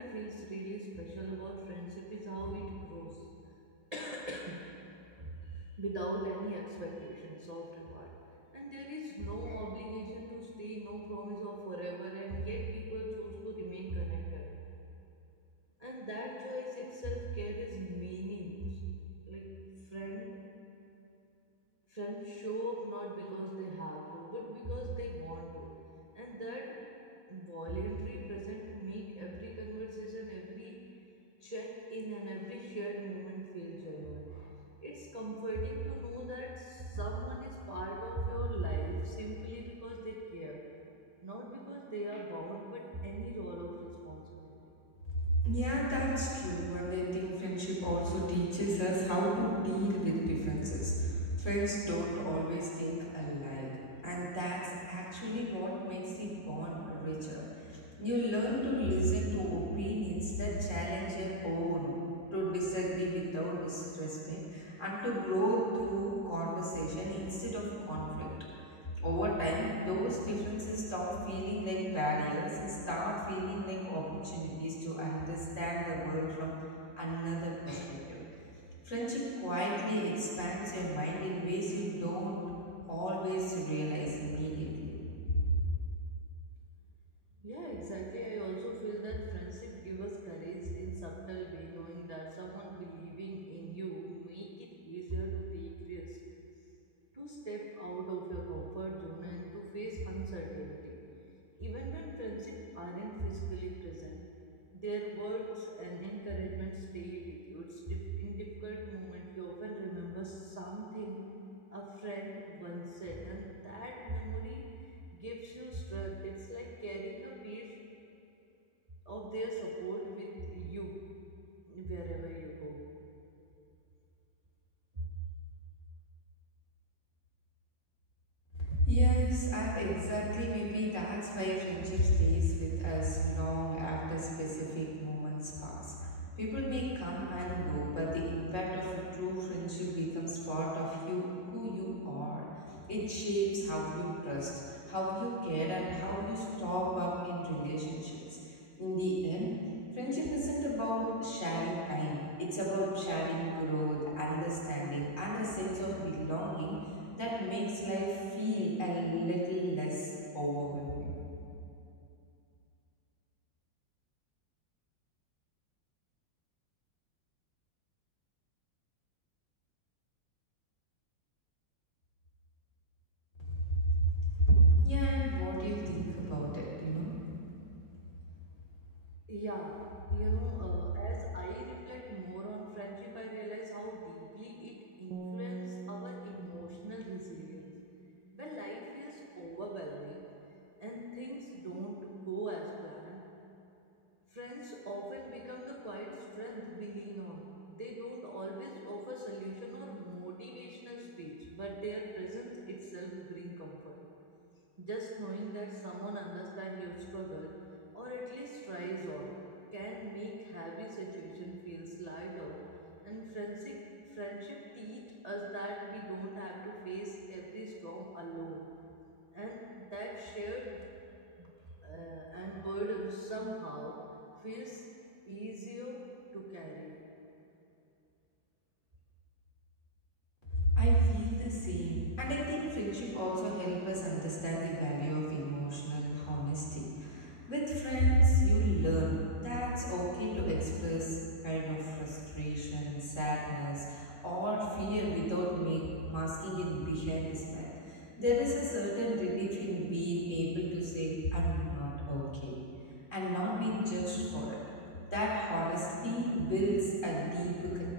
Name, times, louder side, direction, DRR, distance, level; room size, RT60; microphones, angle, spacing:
voice 1, 0.0-3.3 3.9-4.7 5.2-8.1 8.5-14.5 15.8-18.8 19.3-19.6 19.9-20.4 21.9-25.8 26.1-26.8 27.3-30.8 31.4-40.7 41.2-44.6 77.7-77.9 87.4-96.2 97.1-101.0 101.6-104.3 104.7-111.2 111.7-114.7 115.1-117.7 119.0-121.1 121.7-122.8 124.9-125.1 179.3-187.8 188.3-190.3 190.8-193.3 194.3-204.0 204.8-207.5 207.9-209.4 209.7-212.7 213.0-218.6 219.3-220.9 221.4-221.5 221.8-224.0 224.4-224.8 225.3-226.1 226.3-227.0, right 1 dB, 25° right, -3 dB, 1.1 m, -41 dB
voice 2, 45.1-53.7 54.0-62.0 62.3-68.3 69.0-76.5 77.0-78.2 78.8-82.4 82.9-84.9 85.3-85.4 128.6-136.1 136.4-142.4 142.9-148.2 148.4-149.5 149.9-156.8 157.1-161.2 173.5-173.9 174.3-177.1 230.6-239.2 239.4-252.6 253.1-254.6 255.1-257.8, right 1 dB, 40° left, -5 dB, 3.9 m, -33 dB
sound 1, 185.1-188.3, right 3 dB, 65° right, 1.8 m, -45 dB
19.5 x 14.5 x 3.8 m, 2.7 s
omnidirectional pair, 2.0 m